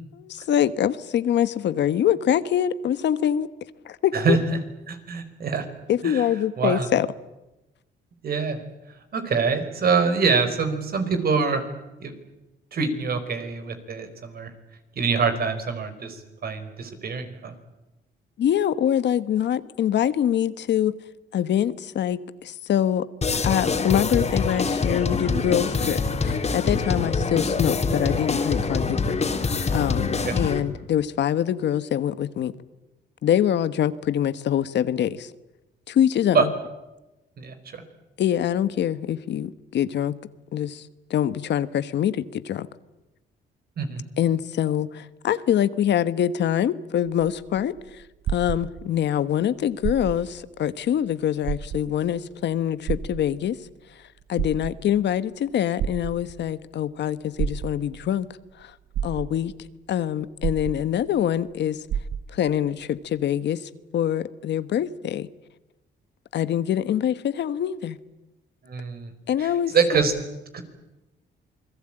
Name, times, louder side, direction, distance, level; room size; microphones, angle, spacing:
voice 1, 0.2-3.5 3.8-4.4 5.9-7.1 18.4-20.9 21.3-23.1 23.4-32.5 33.2-35.3 35.9-36.5 38.2-40.2 40.5-40.8 41.1-42.7 44.2-48.0 48.3-53.6 54.3-58.3 58.6-58.7 59.0-59.5 59.9-61.8 62.3-65.3 66.3-68.0 69.3-69.7, left 10 dB, 70° left, 1.2 m, -24 dB
voice 2, 4.9-5.7 6.0-6.3 6.6-6.9 8.2-8.6 8.9-11.6 12.0-12.2 12.7-14.5 15.0-17.5 30.2-30.3 36.3-36.5 37.4-37.8 43.8-44.0 68.6-69.1 69.4-70.1 70.5-70.6, right 5 dB, 55° right, 4.7 m, -25 dB
sound 1, 23.2-30.6, left 4 dB, 35° left, 3.4 m, -25 dB
sound 2, 47.0-49.1 49.7-50.4 50.8-50.9 51.4-52.1 52.9-53.7 54.2-55.1 55.8-56.5 57.4-58.1 58.6-58.7 58.9-59.7 60.4-61.2 61.5-61.6 61.9-62.5 63.2-63.3, right 9 dB, 85° right, 1.3 m, -30 dB
27.5 x 21.5 x 8.9 m
cardioid pair, 115°, 19 cm